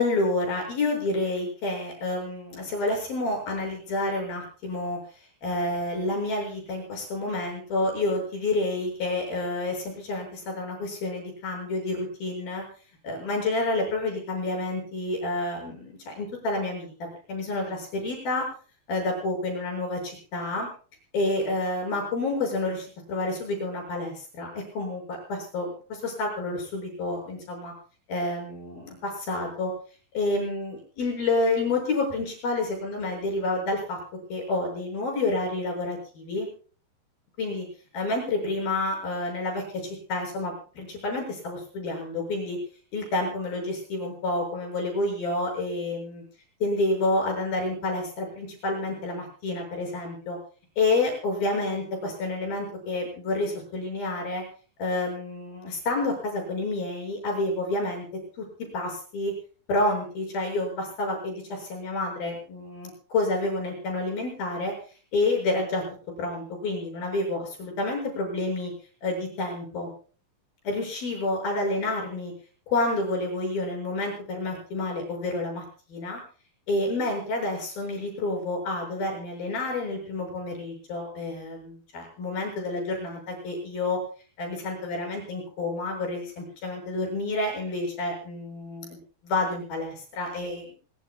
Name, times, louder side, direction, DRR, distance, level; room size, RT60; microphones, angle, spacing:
voice 1, 0.0-5.0 5.4-12.7 13.0-18.5 18.9-20.7 21.1-27.7 28.1-29.7 30.1-34.0 34.3-36.5 37.4-37.7 37.9-42.6 42.9-46.2 46.6-50.4 50.8-54.4 54.8-58.1 58.4-58.5 58.7-59.3 59.7-64.7 65.1-68.7 69.0-69.9 70.6-72.3 72.7-75.6 75.9-76.2 76.7-84.0 84.4-89.0 89.2-90.7, left 2 dB, 75° left, 2 dB, 8.3 m, -29 dB
25.5 x 22.0 x 2.3 m, 0.40 s
omnidirectional pair, 4.2 m